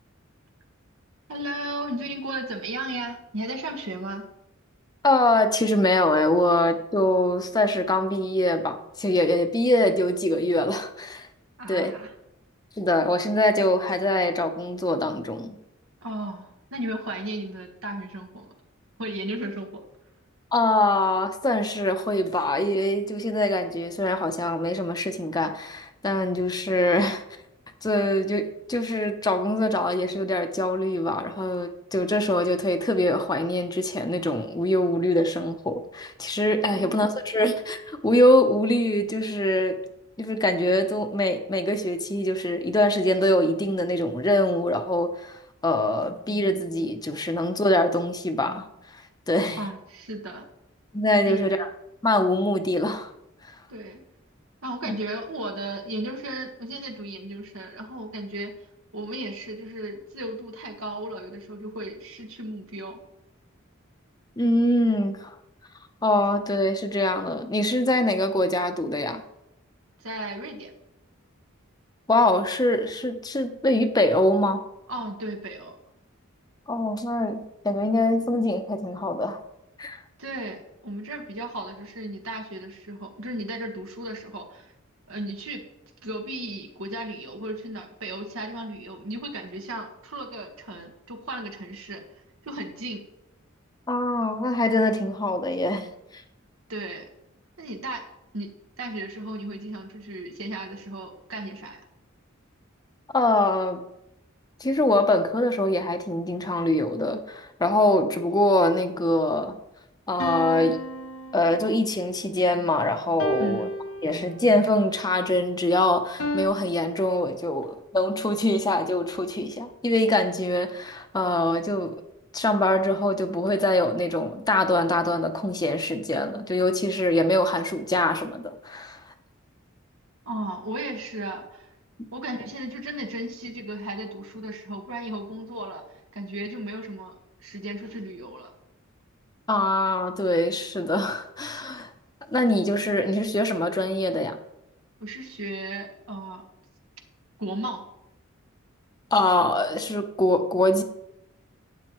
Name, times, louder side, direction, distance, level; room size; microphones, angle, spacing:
voice 1, 1.3-4.2 11.6-12.1 16.0-18.5 19.0-19.8 36.7-37.1 49.6-50.5 51.2-51.5 53.7-54.0 54.6-58.5 58.9-63.0 70.0-70.7 74.9-75.7 80.2-84.7 85.1-85.6 86.0-92.0 92.4-93.0 96.7-97.1 97.6-98.1 98.3-101.8 113.4-113.7 130.2-131.7 132.1-135.8 136.1-137.2 137.4-138.5 145.0-146.4 147.4-147.8, right 1 dB, 80° right, 1.6 m, -35 dB
voice 2, 5.0-11.3 11.7-11.9 12.8-15.6 20.5-27.2 27.8-39.8 40.2-48.7 49.3-49.6 50.9-51.7 52.0-53.1 64.4-65.3 66.0-69.2 72.1-74.6 76.7-79.4 79.8-80.0 93.9-95.9 103.1-103.8 104.6-109.6 110.1-110.8 111.3-113.7 114.0-122.0 122.3-129.0 139.5-141.9 142.3-144.4 149.1-150.8, left 1 dB, 20° left, 0.7 m, -23 dB
sound 1, 110.2-112.0 113.2-114.6 116.2-116.4, equal, 80° left, 1.0 m, -32 dB
12.0 x 8.9 x 3.1 m
head